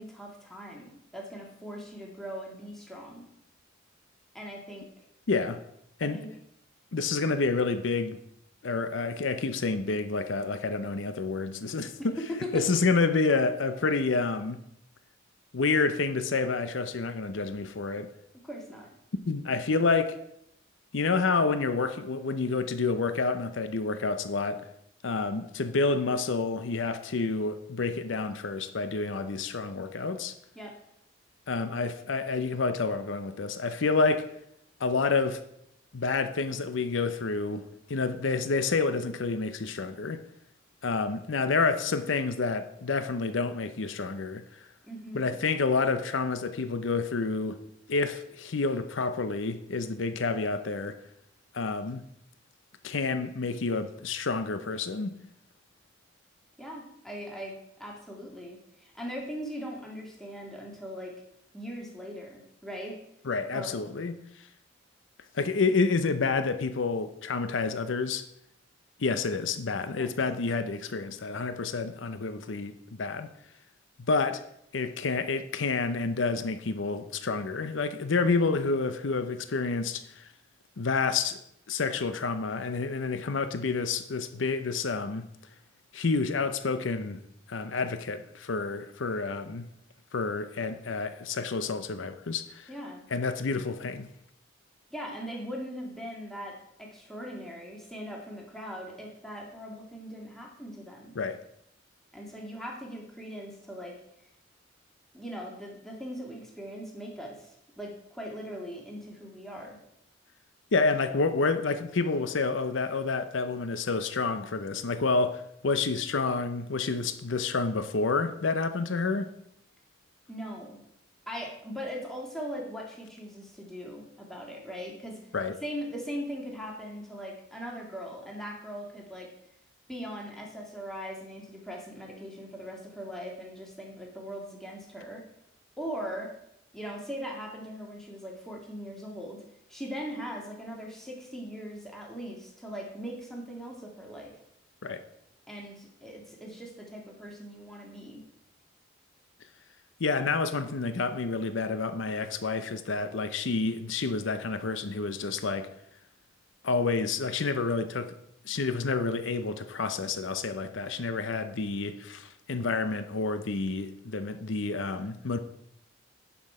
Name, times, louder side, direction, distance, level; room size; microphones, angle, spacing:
voice 1, 0.0-3.2 4.3-4.9 6.0-6.3 12.2-12.6 18.4-18.9 30.6-30.8 44.8-45.4 56.6-61.2 61.5-63.0 63.5-63.7 70.0-70.1 92.7-93.1 94.9-101.1 102.1-104.0 105.1-109.8 120.3-120.8 121.3-125.2 125.6-129.3 129.9-135.2 135.8-136.3 136.7-139.4 139.7-144.4 145.5-148.2, equal, ahead, 1.8 m, -40 dB
voice 2, 5.3-5.6 6.0-6.2 6.9-8.2 8.6-12.2 12.5-14.6 15.5-18.1 19.3-20.2 20.9-24.6 25.0-30.3 31.5-34.3 34.8-35.4 35.9-40.2 40.8-44.4 45.1-47.6 47.9-50.9 51.5-52.0 52.8-55.2 63.3-64.2 65.3-68.2 69.0-73.3 74.0-74.4 74.7-80.3 80.8-81.4 81.7-85.3 85.9-87.2 87.5-89.7 90.1-92.7 93.1-94.1 101.2-101.4 110.7-119.3 125.3-125.6 144.8-145.0 150.0-155.7 156.6-158.1 158.5-165.4, left 4 dB, 80° left, 0.6 m, -29 dB
11.0 x 5.9 x 4.9 m
head